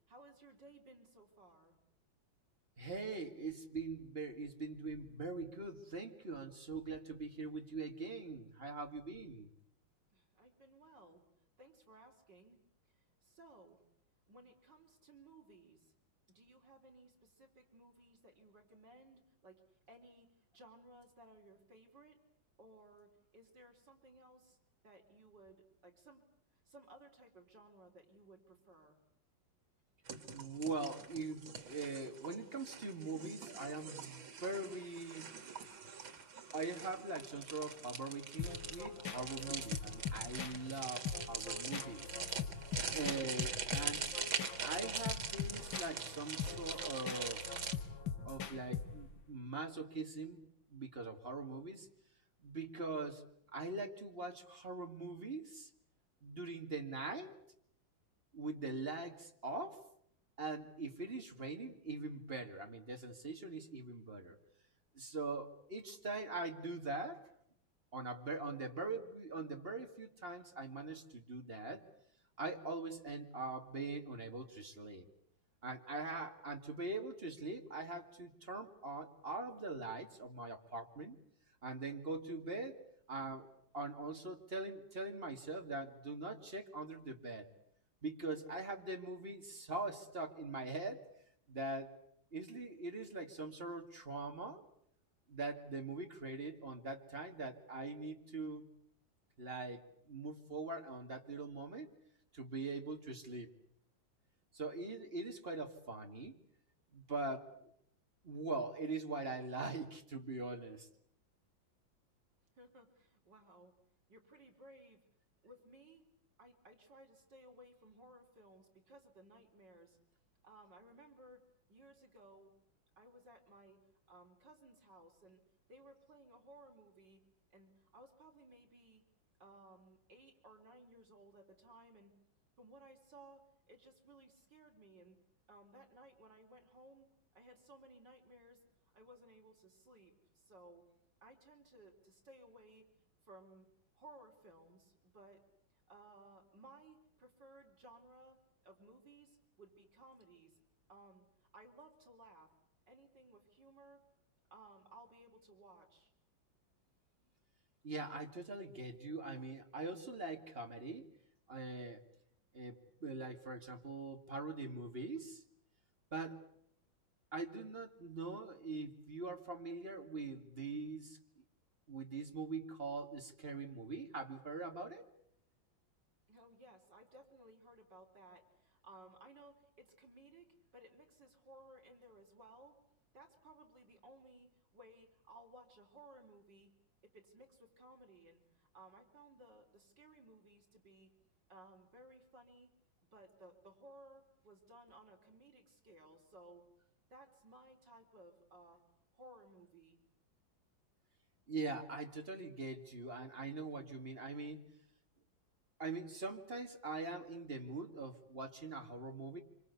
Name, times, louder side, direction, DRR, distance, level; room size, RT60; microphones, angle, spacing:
voice 1, 0.1-1.8 10.1-11.2 11.6-12.6 12.9-13.8 14.3-15.9 16.3-19.6 19.9-22.2 22.6-24.6 24.8-26.2 26.7-29.0 112.6-113.7 114.1-115.0 115.4-116.0 116.4-120.0 120.4-121.4 121.7-122.5 123.0-123.8 124.1-125.4 125.7-127.2 127.5-129.0 129.4-132.1 132.6-135.2 135.5-137.1 137.3-138.6 138.9-140.8 141.2-142.8 143.2-143.7 143.9-145.4 145.9-150.6 150.9-151.2 151.5-152.5 152.9-154.0 154.5-156.1 176.3-180.5 180.7-182.8 183.1-186.7 187.1-191.1 191.5-192.7 193.1-196.7 197.1-198.8 199.1-200.0, right 1 dB, 60° right, 3 dB, 4.4 m, -60 dB
voice 2, 2.8-9.5 30.3-35.3 36.5-42.1 42.9-44.0 44.6-47.5 48.2-51.9 52.4-53.2 53.5-55.7 56.2-57.4 58.3-59.8 60.4-64.4 64.9-67.2 67.9-71.8 72.4-75.1 75.6-81.2 81.6-82.8 83.1-87.5 88.0-91.1 91.5-92.0 92.3-94.6 95.3-98.7 99.4-101.9 102.3-103.5 104.5-106.4 106.9-107.5 108.2-110.9 157.8-161.0 161.5-162.0 162.5-165.4 166.1-166.4 167.3-171.2 171.9-175.1 201.5-204.6 205.8-209.4, right 3 dB, 30° right, 4 dB, 2.4 m, -43 dB
sound 1, 30.1-47.7, right 6 dB, 90° right, 2.7 m, -44 dB
sound 2, 38.4-49.3, left 6 dB, 70° left, 2.2 m, -43 dB
26.5 x 26.0 x 8.3 m, 0.69 s
omnidirectional pair, 2.1 m